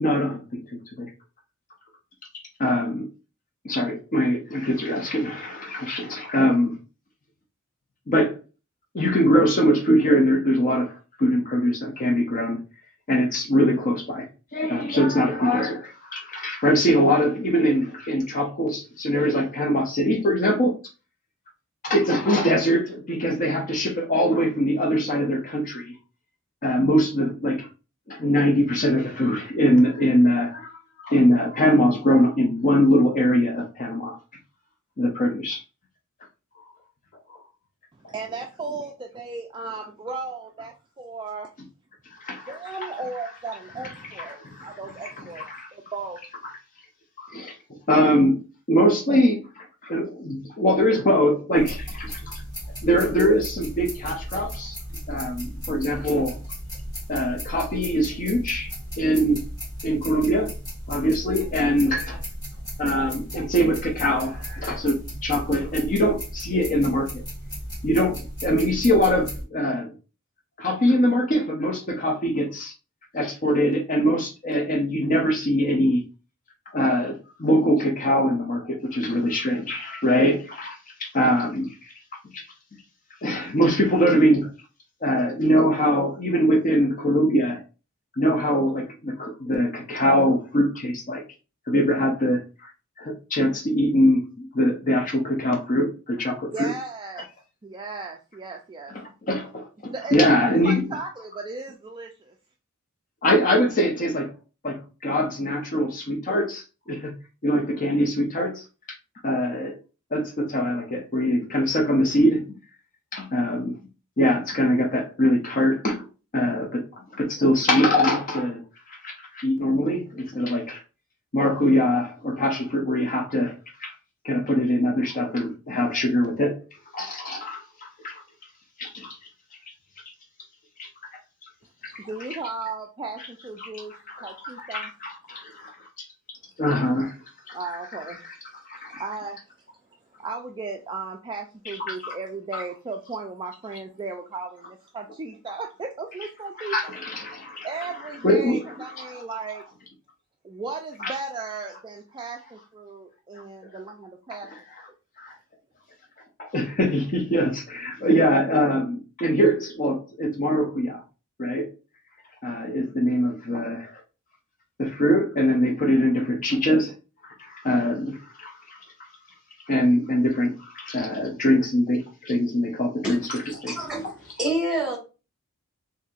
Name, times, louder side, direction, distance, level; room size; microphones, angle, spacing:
voice 1, 0.0-1.1 2.6-3.1 3.6-6.8 8.1-8.4 8.9-12.6 13.1-14.3 14.5-20.8 21.8-25.9 26.6-27.7 28.1-30.7 31.0-34.2 35.0-35.6 42.2-42.6 44.3-44.7 45.0-45.7 47.2-47.5 47.9-48.4 48.7-52.4 52.8-54.8 55.1-56.4 57.1-58.7 59.0-59.4 59.8-60.5 60.9-62.2 62.8-67.2 67.8-69.9 70.6-72.7 73.1-76.0 76.7-81.7 82.3-82.4 83.2-84.5 85.0-87.6 88.2-91.2 91.7-92.7 93.0-96.7 99.3-100.8 103.2-104.3 104.6-107.1 107.4-108.6 109.2-109.8 110.1-112.6 113.1-113.8 114.2-116.1 116.3-118.6 118.9-120.8 121.3-123.9 124.2-126.6 126.9-128.1 128.8-129.2 130.8-130.9 131.8-131.9 134.1-134.3 134.7-135.7 136.6-137.1 137.5-137.6 138.7-139.0 141.9-142.1 142.5-142.6 146.6-147.7 148.2-148.6 151.0-151.1 155.2-155.3 156.4-161.0 161.4-161.7 162.4-163.9 164.8-166.9 167.4-168.8 169.7-173.8, equal, 40° left, 0.6 m, -22 dB
voice 2, 37.9-41.5 42.5-46.2 96.5-97.3 97.6-98.9 99.9-100.3 100.6-102.4 132.0-133.9 134.2-134.9 137.5-138.2 139.0-139.4 140.2-146.9 147.6-149.6 150.4-154.5, right 3 dB, 20° right, 0.3 m, -35 dB
sound 1, 51.5-69.4, equal, 20° left, 1.9 m, -35 dB
voice 3, 173.7-174.1 174.4-175.0, right 1 dB, 5° right, 1.5 m, -26 dB
4.1 x 2.7 x 2.3 m
head